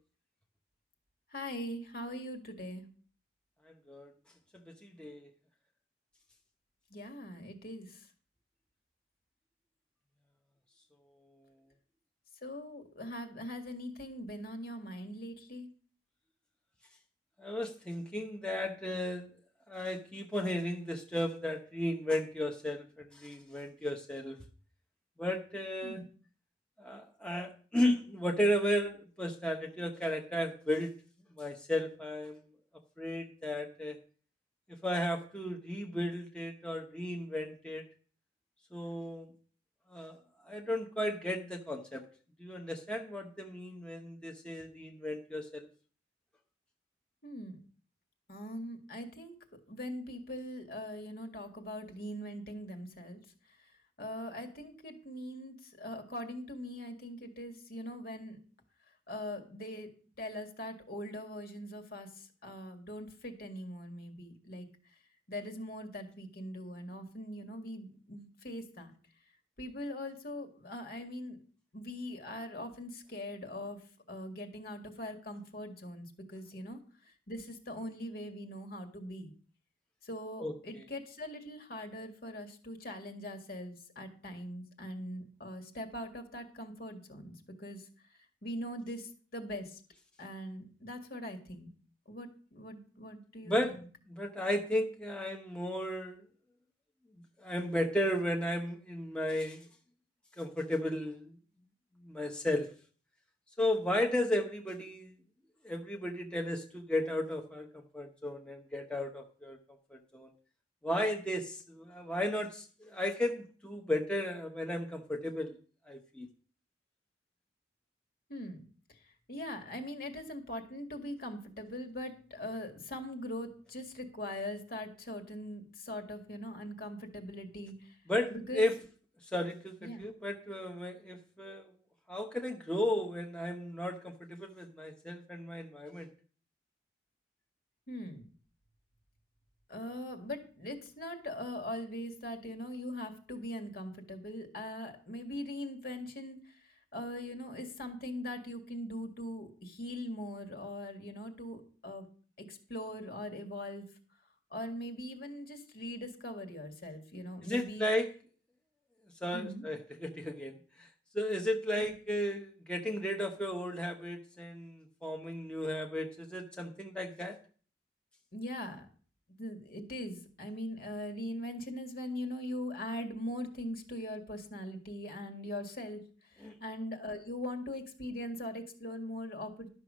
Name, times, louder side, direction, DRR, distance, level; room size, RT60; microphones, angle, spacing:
voice 1, 1.3-2.9 6.9-8.0 12.4-15.7 25.8-26.0 47.2-47.6 48.3-49.3 49.7-53.2 54.0-58.4 59.1-59.9 60.2-62.1 62.4-64.7 65.3-68.9 69.6-71.4 71.7-73.8 74.1-76.8 77.3-79.3 80.0-87.8 88.4-89.8 90.2-91.7 92.1-93.6 118.3-118.6 119.3-127.9 128.3-128.7 129.8-130.0 137.9-138.3 139.7-146.4 146.9-152.1 152.4-153.9 154.5-157.9 159.3-159.6 161.8-162.0 168.3-168.9 169.4-176.0 176.4-179.7, left 1 dB, 55° left, 4 dB, 2.0 m, -41 dB
voice 2, 4.5-5.3 17.4-19.3 19.7-24.4 25.2-26.0 26.8-30.9 31.4-32.4 33.0-34.0 34.8-37.8 38.7-39.3 39.9-40.2 40.5-42.0 42.4-45.6 80.4-80.8 93.4-93.7 94.1-96.2 97.4-99.7 100.4-101.3 102.0-102.7 103.6-105.2 105.6-107.7 107.9-109.6 109.9-110.3 110.8-115.6 115.9-116.3 128.1-128.7 129.3-131.7 132.1-136.1 157.4-158.1 159.2-160.9 161.1-167.4 176.4-176.6, left 1 dB, 5° left, 1 dB, 1.0 m, -34 dB
12.5 x 6.1 x 6.2 m, 0.42 s
head